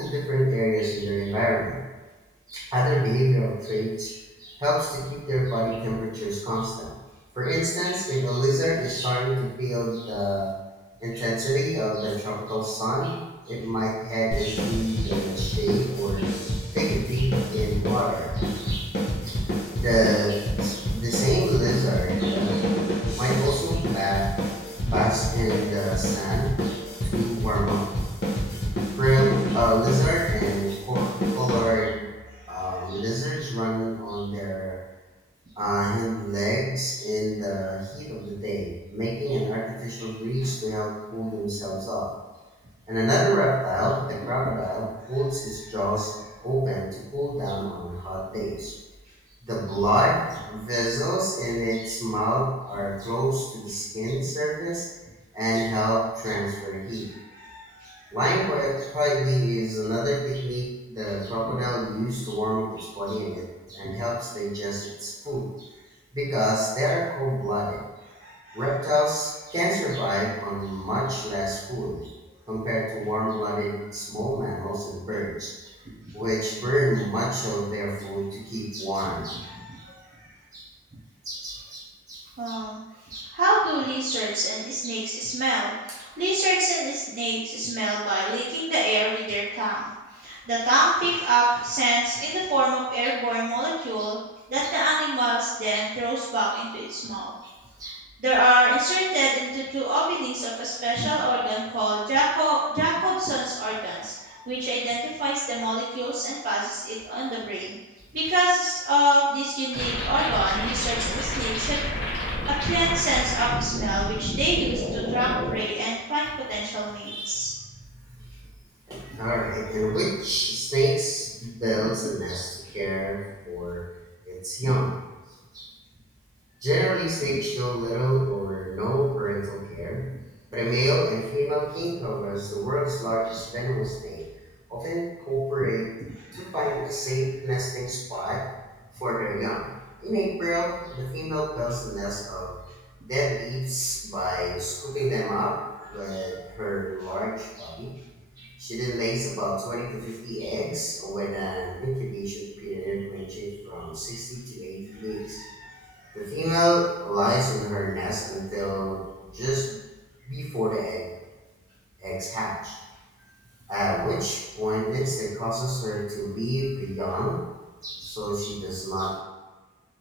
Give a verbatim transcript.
to different areas in their environment. Other behavioral traits helps to keep their body temperatures constant. For instance, if a lizard is starting to feel the intensity of the tropical sun, it might head into the shade or take a dip in water. The, the same lizard uh, might also bath, bask in the sand to warm up. Krill uh, lizard and cor- colored um, lizards run on their uh, hind legs in the heat of the day, making an artificial breeze to help cool themselves off. And another reptile, the crocodile, holds its jaws open to cool down on hot days. The blood vessels in its mouth are close to the skin surface and help transfer heat. Lying quiet, quietly is another technique the crocodile uses to warm up its body and, it, and helps digest its food. Because they are cold blooded, reptiles can survive on much less food compared to warm blooded small mammals and birds, which burn much of their food to keep warm. Um, how do lizards and snakes smell? Lizards and snakes smell by licking the air with their tongue. The tongue picks up scents in the form of airborne molecule that the animals then throws back into its mouth. They are inserted into two openings of a special organ called Jaco- Jacobson's organs, which identifies the molecules and passes it on the brain. Because of this unique organ, lizards and snakes have a keen sense of smell which they use to track prey and find potential mates. Alright, and which snakes builds a nest to care for its young? Generally, snakes show little or no parental care, but a male and female king cobras, the world's largest venomous snake, often cooperate to find a safe nesting spot for their young. In April, the female builds a nest of dead leaves by scooping them up with her large body. She then lays about twenty to fifty eggs with an incubation period ranging from sixty to eighty days. The female lies in her nest until just before the egg, eggs hatch, at which point instinct causes her to leave the young so she does not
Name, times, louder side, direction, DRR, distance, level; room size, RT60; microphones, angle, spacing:
voice 1, 0.0-1.8 2.5-7.0 7.3-10.5 11.0-18.9 19.2-19.4 19.8-22.7 23.1-24.3 24.8-26.8 27.1-27.9 29.0-32.1 32.5-34.8 35.6-42.1 42.9-46.1 46.4-48.7 49.4-54.9 55.3-57.1 58.1-65.7 66.1-67.8 68.5-72.1 72.5-75.7 76.1-79.4 79.8-79.9 80.5-80.6 81.3-81.8 82.1-82.6 83.1-83.2 84.8-84.9 86.2-86.3 97.4-97.5 97.8-97.9 117.1-117.4 118.9-123.2 123.4-123.8 124.2-124.9 125.5-125.7 126.6-130.1 130.5-134.2 134.7-135.9 136.3-138.4 139.0-139.7 140.0-142.6 143.0-147.9 148.4-155.4 156.1-159.0 159.3-159.8 160.3-161.1 162.0-162.8 163.7-167.4 167.8-169.2, equal, 20° right, -6 dB, 0.9 m, -27 dB
sound 1, 14.3-32.1, equal, 60° left, 0.7 m, -27 dB
voice 2, 57.1-58.0 68.2-68.6 79.5-79.9 82.4-82.8 83.3-85.7 86.0-94.2 94.5-97.3 97.8-107.8 108.1-111.8 112.2-117.5 119.0-119.2 136.3-136.4 154.9-156.2, right 1 dB, 45° right, -6 dB, 0.4 m, -25 dB
sound 2, 109.7-115.6, equal, 85° left, 1.2 m, -29 dB
3.0 x 2.4 x 2.8 m, 1.2 s
head